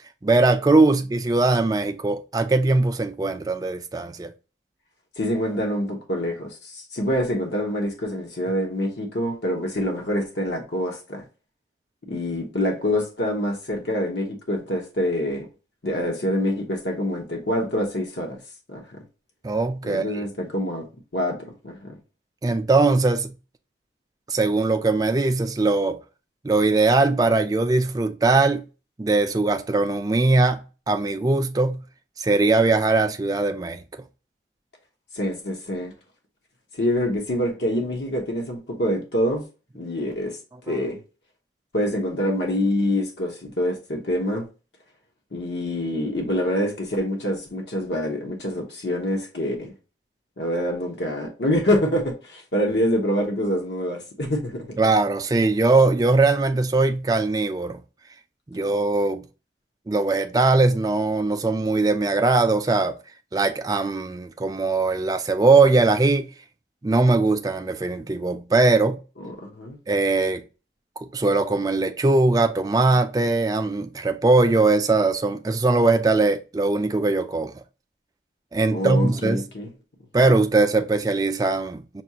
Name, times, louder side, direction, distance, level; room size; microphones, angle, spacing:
voice 1, 0.2-4.3 19.4-20.2 22.4-23.3 24.3-26.0 26.4-28.6 29.0-31.8 32.2-34.0 54.8-57.8 58.5-59.2 59.9-62.9 63.3-66.3 66.8-69.0 69.9-70.4 71.0-77.6 78.5-79.4 80.1-82.0, right 3 dB, 20° right, 0.3 m, -20 dB
voice 2, 5.2-11.2 12.1-15.5 15.8-18.4 18.7-18.8 19.8-20.9 21.1-21.4 21.6-22.0 35.1-35.9 36.8-39.4 39.7-40.4 40.7-41.0 41.7-44.5 45.3-49.7 50.4-54.7 69.2-69.8 78.7-79.7, left 1 dB, 70° left, 1.0 m, -26 dB
6.0 x 2.4 x 2.8 m
head